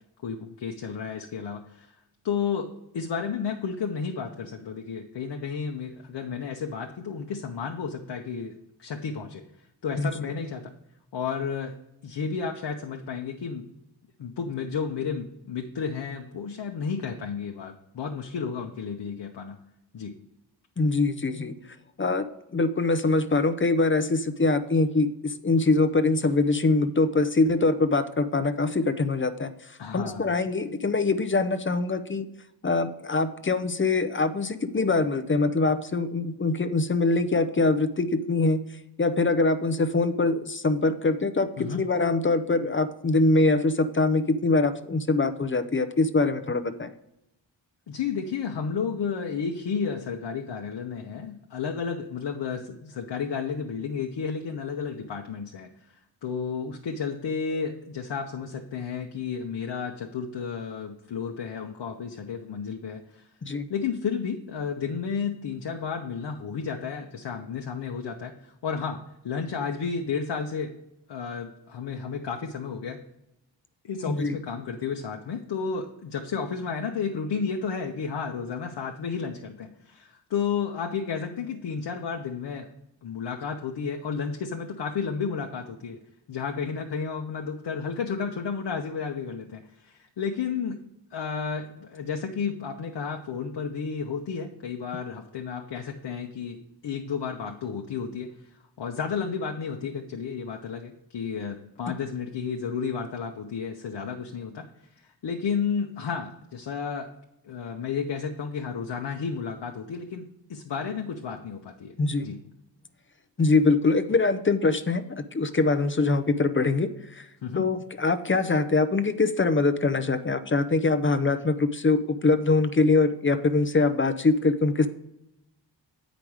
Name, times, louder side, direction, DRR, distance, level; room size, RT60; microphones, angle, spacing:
voice 1, 0.2-1.9 2.2-2.7 2.9-8.5 8.8-9.4 9.8-10.7 11.1-11.7 12.0-13.7 14.2-19.6 19.9-20.1 29.8-30.4 41.6-41.8 47.9-55.7 56.2-63.2 63.7-70.7 71.1-73.0 73.8-82.7 83.0-86.0 86.3-90.8 91.1-96.6 96.8-98.3 98.8-104.7 105.0-107.1 107.4-112.0 112.2-112.4 117.4-117.7, left 6 dB, 65° left, 2 dB, 0.9 m, -32 dB
voice 2, 20.8-21.5 22.0-29.5 29.9-32.3 32.6-38.6 39.0-46.9 63.4-63.7 74.1-74.4 112.0-112.4 113.4-115.0 115.3-117.2 117.6-124.9, left 3 dB, 30° left, 11 dB, 0.6 m, -23 dB
8.6 x 5.1 x 4.7 m, 0.86 s
wide cardioid pair, 100°, 44 cm